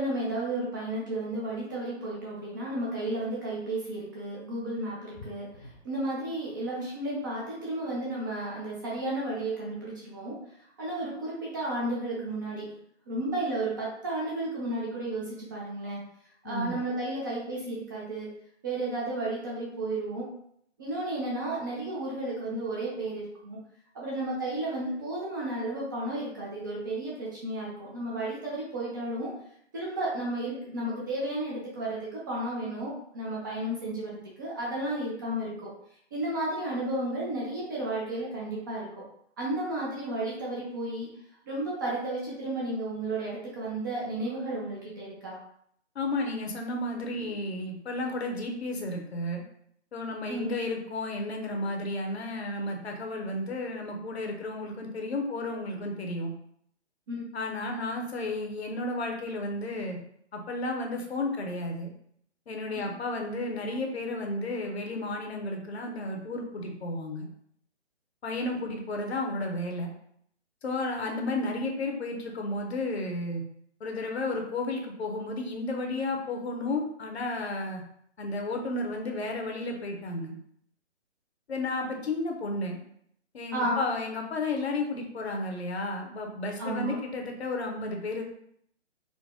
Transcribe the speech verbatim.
நம்ம ஏதாவது ஒரு பயணத்துல வந்து வழி தவறி போயிட்டோம் அப்படின்னா, நம்ம கையில வந்து கைபேசி இருக்கு, Google மேப் இருக்கு. இந்த மாதிரி எல்லா விஷயங்களையும் பார்த்து திரும்ப வந்து நம்ம அந்த சரியான வழிய கண்டுபிடிச்சுருவோம். ஆனா ஒரு குறிப்பிட்ட ஆண்டுகளுக்கு முன்னாடி, ரொம்ப இல்ல ஒரு பத்து ஆண்டுகளுக்கு முன்னாடி கூட யோசிச்சு பாருங்களேன். அ ம். நம்ம கையில கைபேசி இருக்காது. வேற ஏதாவது வழி தவறி போயிருவோம். இன்னொன்னு என்னன்னா, நெறைய ஊர்களுக்கு வந்து ஒரே பேர் இருக்கும். அப்புறம் நம்ம கையில வந்து போதுமான அளவு பணம் இருக்காது. இது ஒரு பெரிய பிரச்சனையா இருக்கும். நம்ம வழி தவறி போயிட்டாலும், திரும்ப நம்ம இருக் நமக்கு தேவையான இடத்துக்கு வர்றதுக்கு பணம் வேணும். நம்ம பயணம் செஞ்சு வரதுக்கு. அதெல்லாம் இருக்காம இருக்கும். இந்த மாதிரி அனுபவங்கள் நெறைய பேர் வாழ்க்கையில கண்டிப்பா இருக்கும். அந்த மாதிரி வழி தவறி போயி, ரொம்ப பரிதவிச்சு திரும்ப நீங்க உங்களோட இடத்துக்கு வந்த நினைவுகள் உங்கள்கிட்ட இருக்கா? ஆமா. நீங்க சொன்ன மாதிரி இப்பல்லாம் கூட ஜிபிஎஸ் இருக்கு. ஸோ நம்ம எங்க ம். இருக்கோம், என்னங்கிற மாதிரியான நம்ம தகவல் வந்து நம்ம கூட இருக்கிறவங்களுக்கும் தெரியும், போறவங்களுக்கும் தெரியும். ம். ஆனா நான் சொ என்னோட வாழ்க்கையில வந்து அப்பல்லாம் வந்து ஃபோன் கிடையாது. என்னுடைய ம். அப்பா வந்து நெறைய பேர வந்து வெளி மாநிலங்களுக்குலாம் அந்த டூர் கூட்டிட்டு போவாங்க. பயணம் கூட்டிட்டு போறது தான் அவங்களோட வேல. ஸோ அந்த மாரி நெறைய பேர் போயிட்டுருக்கும்போது, ஒரு தடவ ஒரு கோவிலுக்கு போகும்போது இந்த வழியா போகணும். ஆனா, அந்த ஓட்டுநர் வந்து வேற வழியில போயிட்டாங்க. இது நான் அப்ப சின்ன பொண்ணு. எங்க ஆ. அப்பா எங்க அப்பா தான் எல்லாரையும் கூட்டிட்டு போறாங்க இல்லையா? ப பஸ்ல வந்து ஆமா. கிட்டத்தட்ட ஒரு ஐம்பது பேரு.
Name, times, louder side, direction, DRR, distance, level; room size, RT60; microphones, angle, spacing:
voice 1, 0.0-5.5 5.8-10.4 10.8-12.7 13.1-16.0 16.4-18.3 18.6-20.3 20.8-23.6 23.9-29.3 29.7-34.1 34.4-35.7 36.1-39.1 39.4-41.1 41.5-45.4 50.3-50.5 57.1-57.2 62.7-62.8 83.5-83.8 86.6-87.0, right 1 dB, 20° right, -5 dB, 0.5 m, -33 dB
voice 2, 45.9-49.4 49.9-56.3 57.3-60.0 60.3-61.9 62.5-67.3 68.2-69.9 70.6-73.4 73.8-77.8 78.2-80.3 81.5-82.8 83.3-88.2, left 2 dB, 60° left, 2 dB, 1.0 m, -32 dB
3.9 x 2.1 x 3.6 m, 0.68 s
figure-of-eight pair, 140°, 35 cm